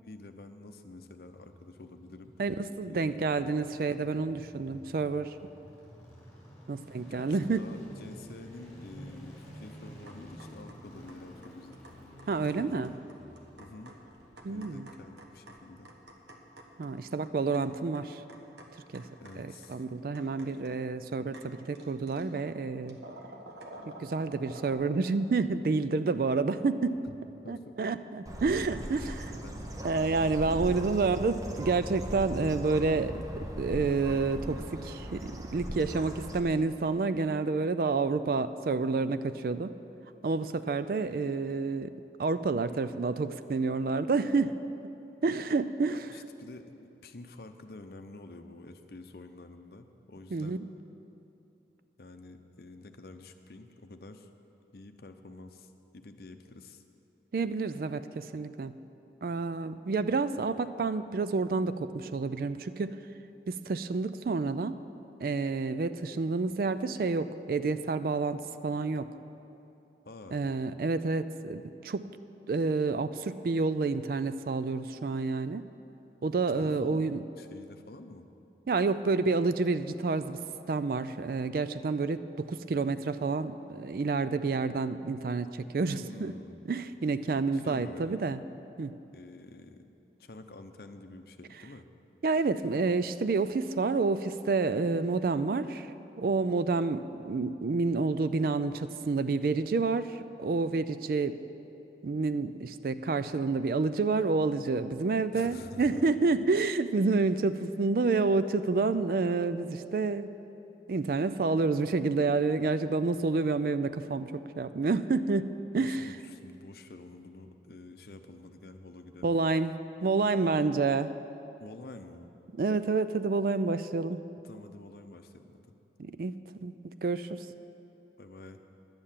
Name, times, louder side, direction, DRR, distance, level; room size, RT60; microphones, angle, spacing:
voice 1, 0.0-2.3 2.9-3.0 3.3-3.6 7.1-11.8 12.5-13.0 13.6-14.0 14.5-15.9 19.2-19.8 27.0-27.2 27.4-27.8 29.0-29.2 29.4-29.6 30.5-31.1 45.9-50.6 52.0-54.3 54.7-56.8 70.0-70.4 76.5-77.0 77.4-78.3 85.8-86.7 87.5-88.2 89.1-89.9 90.2-91.9 105.3-106.2 115.8-119.3 121.6-122.3 124.4-125.7 128.2-128.6, left 2 dB, 60° left, 7 dB, 0.7 m, -48 dB
sound 1, 1.2-16.3 16.5-16.6, equal, 15° left, 2.7 m, -51 dB
voice 2, 2.4-5.3 6.7-7.6 12.3-12.9 14.4-14.9 16.8-18.2 18.9-19.0 19.4-23.0 23.9-27.0 27.5-29.2 29.8-33.1 33.6-39.7 40.2-41.9 42.2-44.5 45.2-46.1 50.3-50.6 57.3-58.7 59.2-63.0 63.5-64.8 65.2-69.1 70.3-72.1 72.5-75.7 76.2-77.2 78.7-80.4 80.7-86.3 86.7-88.4 88.8-88.9 92.2-95.9 96.2-101.4 102.0-110.3 110.9-116.1 119.2-119.7 120.0-121.1 122.6-124.2 126.0-126.3 126.6-127.4, right 4 dB, 55° right, 12 dB, 0.3 m, -29 dB
sound 2, 10.0-24.7, right 1 dB, 75° right, 1.2 m, -52 dB
Bird, 28.3-36.4, right 1 dB, 20° right, 0.7 m, -39 dB
11.5 x 8.6 x 7.4 m, 2.8 s
head